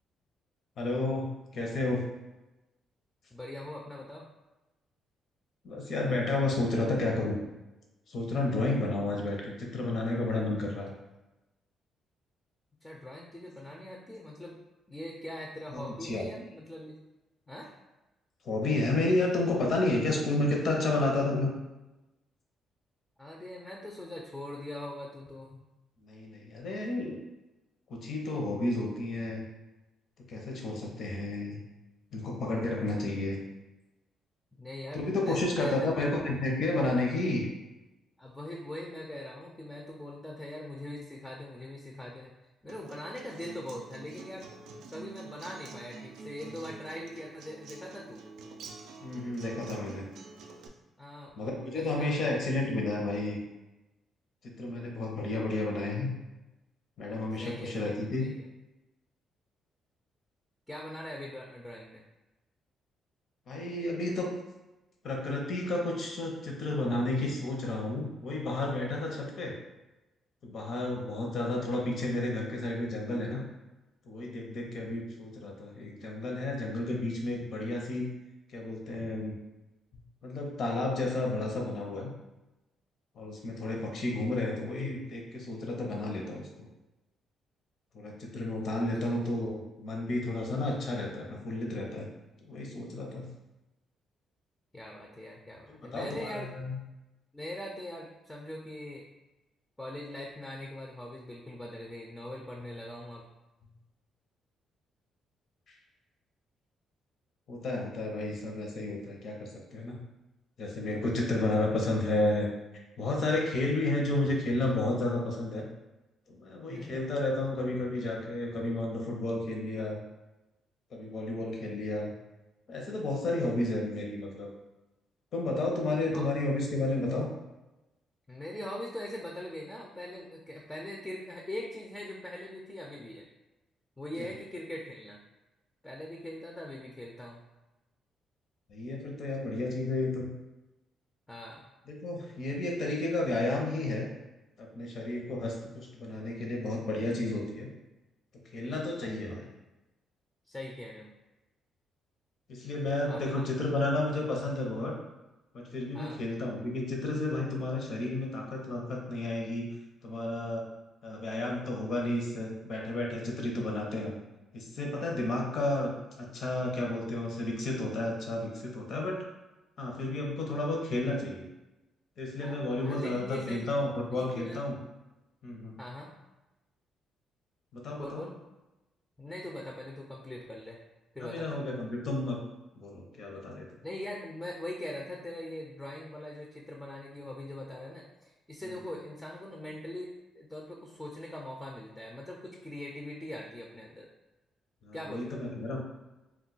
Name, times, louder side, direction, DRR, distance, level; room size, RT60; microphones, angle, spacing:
voice 1, 0.8-2.0 5.6-7.4 8.1-10.9 15.7-16.5 18.4-21.5 26.0-27.1 27.9-29.4 30.3-31.6 32.1-33.4 34.9-37.5 49.0-50.0 51.3-53.4 54.4-56.1 57.0-58.3 63.5-64.3 65.0-69.5 70.4-73.4 74.1-78.1 78.5-79.3 80.2-82.1 83.2-86.7 87.9-92.1 92.4-93.3 95.7-96.8 107.5-110.0 110.6-112.5 113.0-115.7 116.3-120.0 120.9-122.1 122.7-124.5 125.3-127.3 134.2-134.3 138.7-140.3 141.9-144.1 144.6-147.7 148.5-149.5 152.5-154.9 155.5-159.7 160.0-160.7 161.0-164.2 164.5-169.2 169.8-171.4 172.2-174.7 175.4-175.8 177.7-178.2 181.2-182.4 182.8-183.7 194.8-195.8, left 2 dB, 60° left, 0 dB, 0.6 m, -32 dB
voice 2, 3.3-4.3 12.8-14.6 14.9-17.0 17.5-17.7 23.2-25.6 34.5-35.9 38.2-42.4 42.6-44.5 44.8-48.2 51.0-52.2 57.4-58.3 60.7-62.0 89.0-89.2 94.7-96.5 97.3-99.1 99.8-103.3 116.7-117.0 126.1-126.3 128.3-133.3 134.0-135.2 135.8-137.4 141.3-141.7 150.5-151.1 153.0-153.4 155.9-156.3 172.4-173.8 174.1-174.6 175.8-176.1 178.0-178.4 179.2-180.8 181.1-181.6 183.8-194.1 194.9-195.4, left 1 dB, 10° left, -1 dB, 0.4 m, -42 dB
Acoustic guitar, 42.7-50.7, right 4 dB, 85° right, 0.3 m, -48 dB
2.2 x 2.2 x 3.8 m, 1.0 s
cardioid pair, 90°, 0 cm